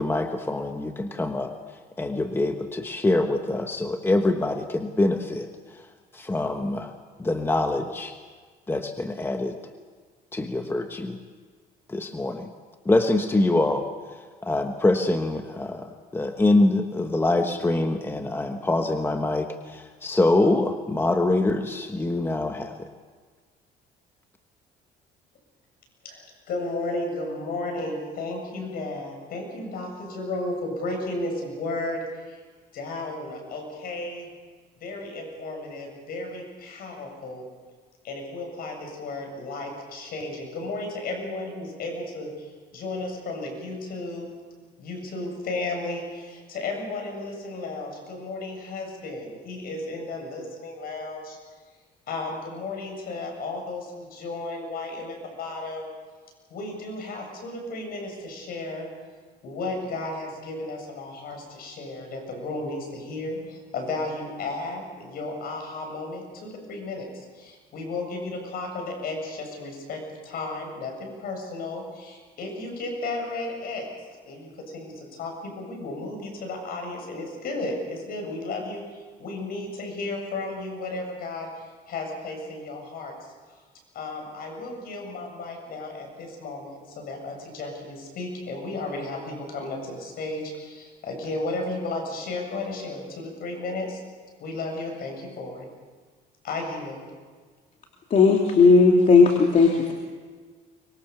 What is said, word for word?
microphone and you can come up and you'll be able to share with us so everybody can benefit from the knowledge that's been added to your virtue this morning. Blessings to you all. I'm pressing uh, the end of the live stream and I'm pausing my mic. So, moderators, you now have it. Good morning, good morning. Thank you, Dad. Thank you, Doctor Jerome, for breaking this word down, okay? Very informative, very powerful, and if we apply this word, life-changing. Good morning to everyone who's able to join us from the YouTube, YouTube family. To everyone in the listening lounge, good morning, husband. He is in the listening lounge. Um, good morning to all those who joined, Y M at the bottom. We do have two to three minutes to share what God has given us in our hearts to share that the room needs to hear. A value add, your aha moment, two to three minutes. We will give you the clock or the X just to respect the time, nothing personal. If you get that red X and you continue to talk, people, we will move you to the audience, and it's good. It's good. We love you. We need to hear from you, whatever God has placed in your hearts. Um, I will yield my mic now at this moment so that Auntie Jackie can speak, and we already have people coming up to the stage. Again, whatever you would like to share, go ahead and share. Two to three minutes. We love you and thank you for it. I yield. Thank you, thank you, thank you.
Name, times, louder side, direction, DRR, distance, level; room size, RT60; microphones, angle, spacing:
voice 1, 0.0-1.5 2.0-5.5 6.1-6.9 7.2-8.1 8.7-9.6 10.3-11.2 11.9-12.5 12.8-13.8 14.4-22.9, left 2 dB, 15° left, 6 dB, 1.2 m, -24 dB
voice 2, 26.0-32.4 32.7-34.3 34.8-37.4 38.0-44.3 44.8-51.4 52.1-55.9 56.5-58.9 59.4-73.9 74.3-81.5 81.9-83.1 83.9-94.0 94.4-95.7 96.4-97.1, left 2 dB, 65° left, 2 dB, 7.8 m, -34 dB
voice 3, 98.1-99.9, left 4 dB, 45° left, 0 dB, 2.9 m, -16 dB
24.5 x 22.0 x 7.0 m, 1.5 s
cardioid pair, 110°, 17 cm